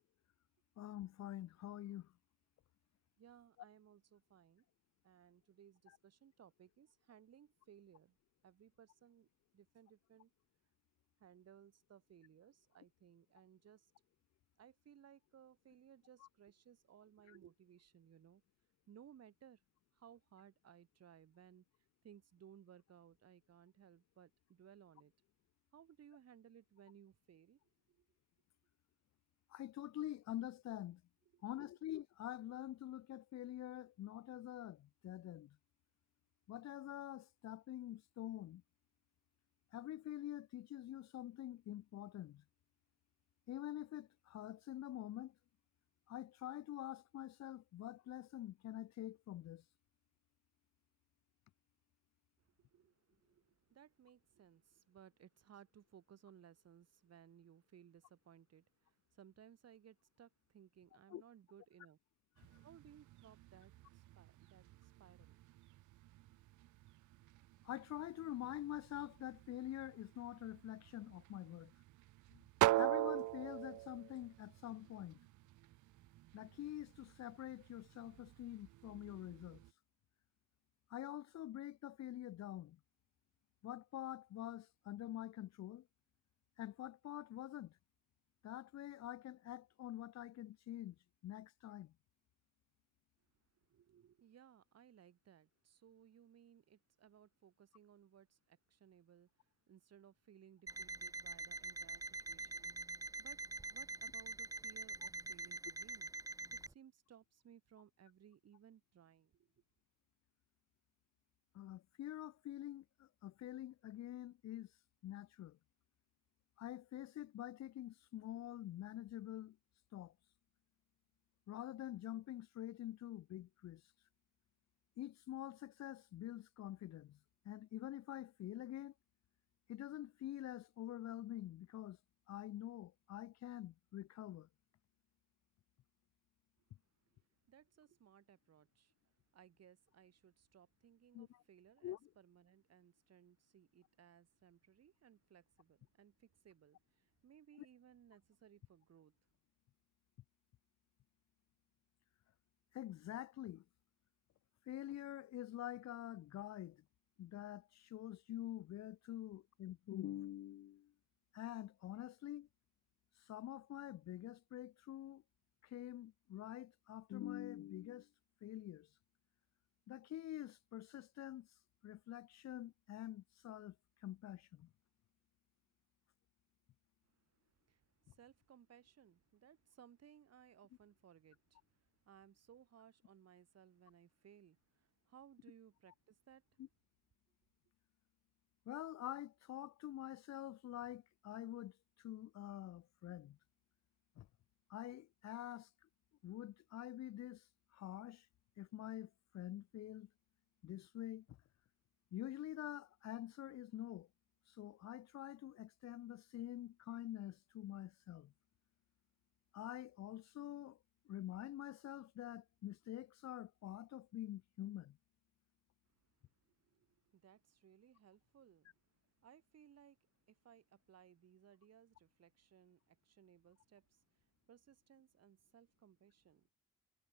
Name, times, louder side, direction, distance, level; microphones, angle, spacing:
voice 1, 0.8-2.1 17.3-17.4 29.5-31.0 31.4-35.6 36.5-38.6 39.7-42.4 43.5-45.3 46.1-49.6 61.1-61.2 67.6-71.7 72.7-75.2 76.3-79.6 80.9-82.8 83.6-85.9 86.6-87.7 88.4-91.0 91.2-91.9 111.5-114.7 115.0-115.6 116.6-119.6 119.9-120.1 121.5-123.8 125.0-127.2 127.4-128.9 129.7-132.0 132.3-134.5 141.1-141.4 141.8-142.1 147.6-147.7 152.7-153.6 154.7-156.8 157.2-160.9 161.3-162.5 163.2-165.2 165.6-168.1 168.4-168.9 169.9-171.5 171.8-173.7 174.0-174.7 186.6-186.7 188.7-193.4 194.2-194.3 194.7-195.7 196.2-197.4 197.7-198.3 198.6-200.1 200.6-201.4 202.1-204.1 204.5-208.3 209.5-210.8 211.1-215.0, left 13 dB, 60° left, 0.7 m, -47 dB
voice 2, 3.2-4.6 5.0-8.2 8.4-9.3 9.5-10.3 11.2-13.9 14.6-18.4 18.9-19.6 19.9-21.6 22.0-25.1 25.7-27.6 27.9-28.1 31.3-31.7 52.4-62.0 62.6-65.5 93.5-103.4 103.7-106.1 106.7-109.5 137.1-137.2 137.5-149.2 177.1-177.3 177.6-186.4 216.5-218.7 219.2-224.0 224.4-226.5, right 9 dB, 55° right, 1.9 m, -63 dB
sound 1, 62.4-79.7, right 17 dB, 80° right, 0.6 m, -44 dB
Alarm, 100.7-106.7, right 2 dB, 10° right, 0.9 m, -45 dB
cardioid pair, 90°, 30 cm